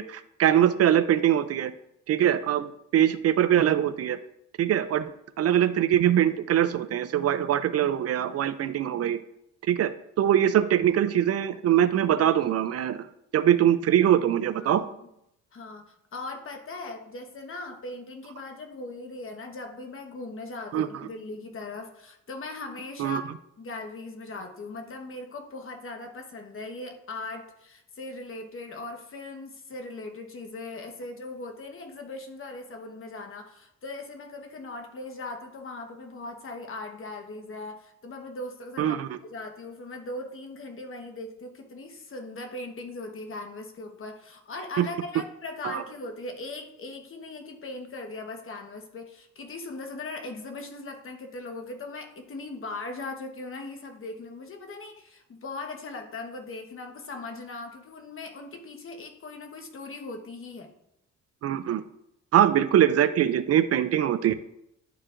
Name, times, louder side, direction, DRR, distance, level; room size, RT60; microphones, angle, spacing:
voice 1, 0.0-1.7 2.1-4.2 4.6-5.1 5.4-9.2 9.7-9.9 10.2-13.0 13.3-14.8 20.7-20.9 23.0-23.2 38.8-39.1 44.8-44.9 45.6-45.8 61.4-61.8 62.3-64.3, right 10 dB, 55° right, 12 dB, 0.5 m, -22 dB
voice 2, 15.5-15.8 16.1-23.2 23.6-39.0 39.3-60.7, left 2 dB, 45° left, 4 dB, 1.2 m, -39 dB
11.0 x 4.7 x 2.5 m, 0.80 s
cardioid pair, 90°, 30 cm